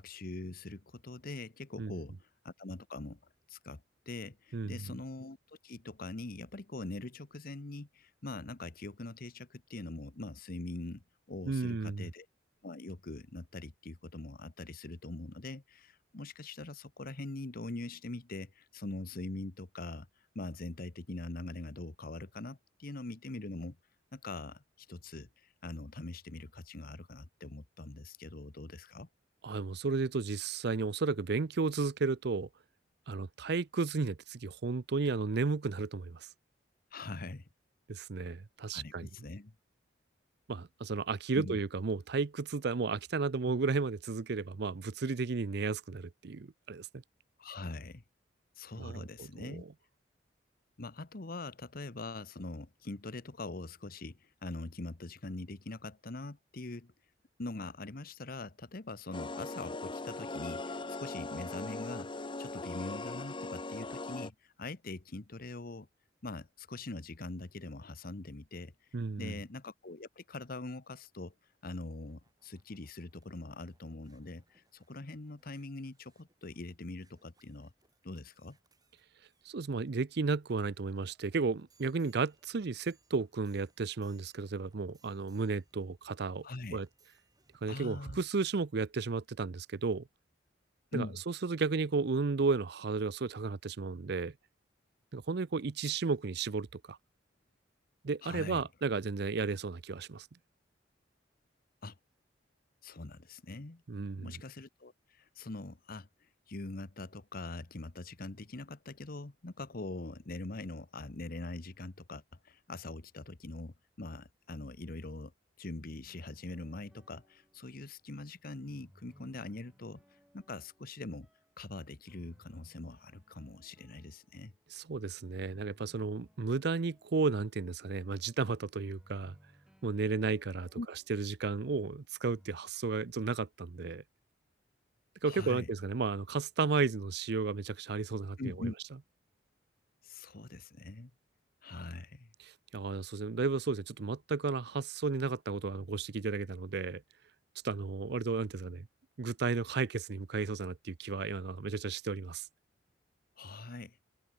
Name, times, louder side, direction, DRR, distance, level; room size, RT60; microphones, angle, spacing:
voice 1, 0.0-3.2 3.5-12.3 12.6-23.8 24.1-29.1 36.9-37.5 38.7-39.5 41.3-41.6 47.4-48.0 48.6-49.6 50.8-56.9 57.4-65.9 66.2-68.7 69.2-71.3 71.6-77.7 78.0-78.6 86.4-86.8 87.7-88.2 90.9-91.2 98.2-98.6 101.8-102.0 102.8-103.8 104.2-115.3 115.6-121.3 121.6-124.5 130.7-130.9 135.2-135.7 138.4-138.8 140.0-141.1 141.6-142.3 153.4-154.0, left 2 dB, 55° left, 1.1 m, -43 dB
voice 2, 11.5-12.1 29.4-32.5 33.1-36.3 37.9-39.1 40.5-47.0 48.8-49.6 68.9-69.3 79.5-86.9 87.6-90.1 90.9-94.3 95.1-97.0 98.0-100.3 103.9-104.3 124.7-129.3 129.8-130.7 131.1-134.0 135.2-138.5 142.7-147.0 147.6-148.9 149.2-152.4, right 4 dB, 65° right, 0.6 m, -33 dB
sound 1, 59.1-64.3, left 2 dB, 25° left, 1.0 m, -40 dB
sound 2, 71.8-89.4 89.9-90.0, right 3 dB, 20° right, 6.5 m, -72 dB
sound 3, 116.0-118.0 118.6-121.6 122.1-124.7 125.4-131.7 132.2-132.5, equal, 5° right, 2.6 m, -65 dB
open air
head